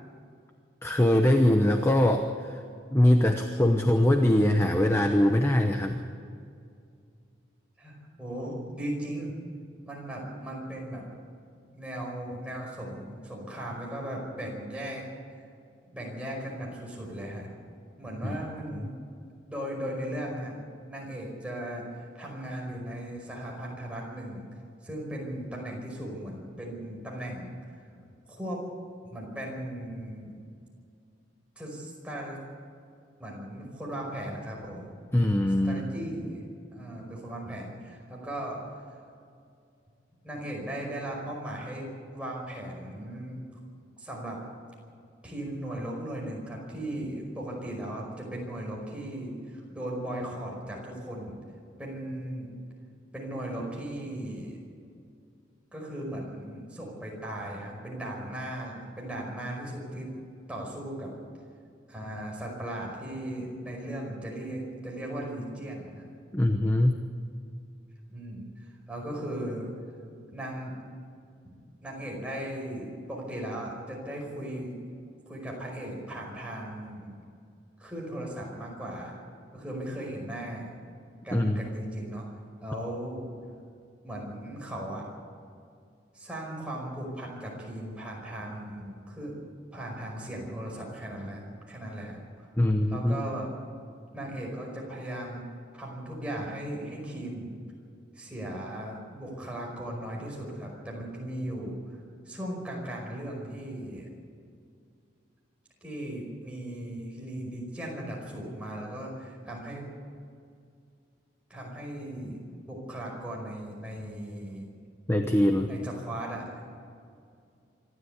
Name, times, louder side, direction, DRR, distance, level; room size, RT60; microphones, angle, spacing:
voice 1, 0.8-2.6 2.9-6.0 18.2-18.4 18.7-18.8 35.1-35.8 66.3-67.0 81.3-81.6 92.6-93.2 115.1-115.7, left 1 dB, 15° left, 4 dB, 0.9 m, -22 dB
voice 2, 7.8-9.3 9.9-11.0 11.7-15.0 15.9-17.5 18.0-18.9 19.5-20.6 20.9-24.5 24.8-27.5 28.3-28.6 29.1-30.3 31.6-32.4 33.2-34.9 35.6-36.5 36.7-39.0 40.2-43.4 44.0-44.4 45.2-51.4 51.8-52.5 53.1-54.6 55.7-60.1 60.5-61.1 61.9-66.1 68.1-69.7 70.3-70.7 71.4-71.6 71.8-74.8 75.3-77.1 77.8-79.1 79.5-80.7 81.2-82.3 82.6-83.2 84.0-85.0 86.1-89.3 89.7-92.5 92.9-93.5 94.1-95.5 95.7-97.5 98.1-102.0 102.3-104.1 105.8-109.9 111.5-112.4 112.7-114.7 115.7-116.6, right 1 dB, 5° right, -2 dB, 5.3 m, -37 dB
25.5 x 13.0 x 8.2 m, 2.4 s
head